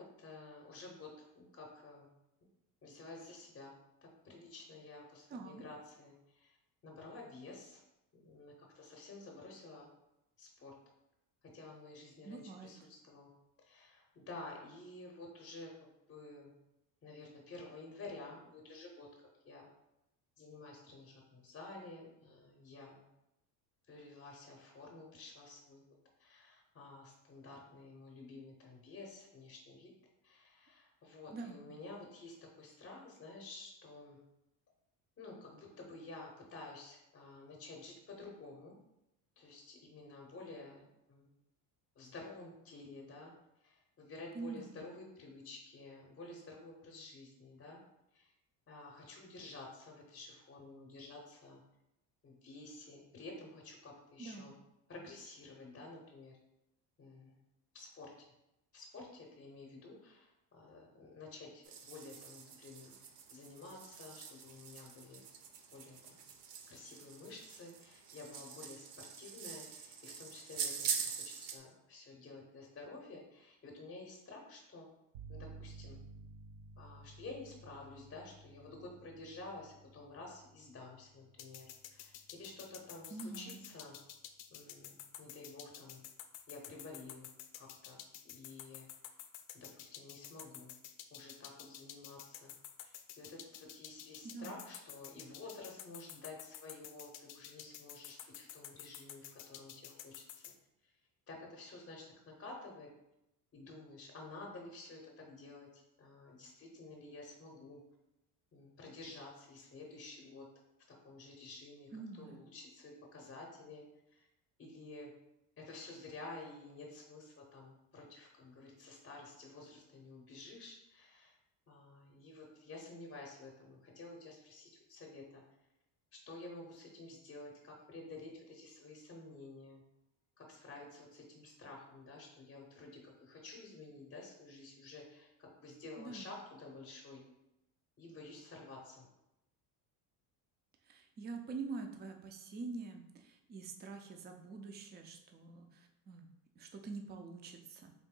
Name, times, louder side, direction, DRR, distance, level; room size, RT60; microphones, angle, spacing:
voice 1, 0.0-2.1 2.8-3.7 4.0-6.6 6.8-7.8 8.1-9.9 10.4-10.8 11.4-13.3 13.6-16.5 17.0-19.1 19.4-19.7 20.4-23.1 23.9-25.8 26.2-29.9 30.2-34.2 35.2-38.8 39.4-41.3 42.0-43.3 43.6-47.8 48.1-48.3 48.7-51.6 52.2-54.5 54.9-56.4 57.0-57.4 57.7-58.3 58.7-63.0 63.3-65.2 65.7-66.2 66.7-74.9 75.3-76.0 76.8-84.0 84.5-86.0 86.5-88.9 89.5-90.7 91.1-92.5 92.8-100.4 100.8-101.0 101.3-102.9 103.5-107.8 108.5-110.5 110.9-114.3 114.6-115.1 115.6-121.4 121.7-125.4 126.3-129.8 130.4-137.2 138.0-139.1, left 2 dB, 30° left, 0 dB, 0.7 m, -51 dB
voice 2, 5.3-5.6 12.2-12.7 31.3-31.6 44.3-44.8 54.2-54.5 83.1-83.7 94.2-94.6 111.9-112.4 136.0-136.3 140.9-146.3 146.6-147.9, right 4 dB, 25° right, 5 dB, 0.3 m, -46 dB
sound 1, 61.6-71.6, right 6 dB, 60° right, 0.7 m, -44 dB
sound 2, 75.1-82.9, right 3 dB, 80° right, 1.0 m, -55 dB
sound 3, 81.4-100.5, left 11 dB, 70° left, 0.5 m, -50 dB
3.9 x 2.6 x 3.7 m, 0.89 s
cardioid pair, 115°, 47 cm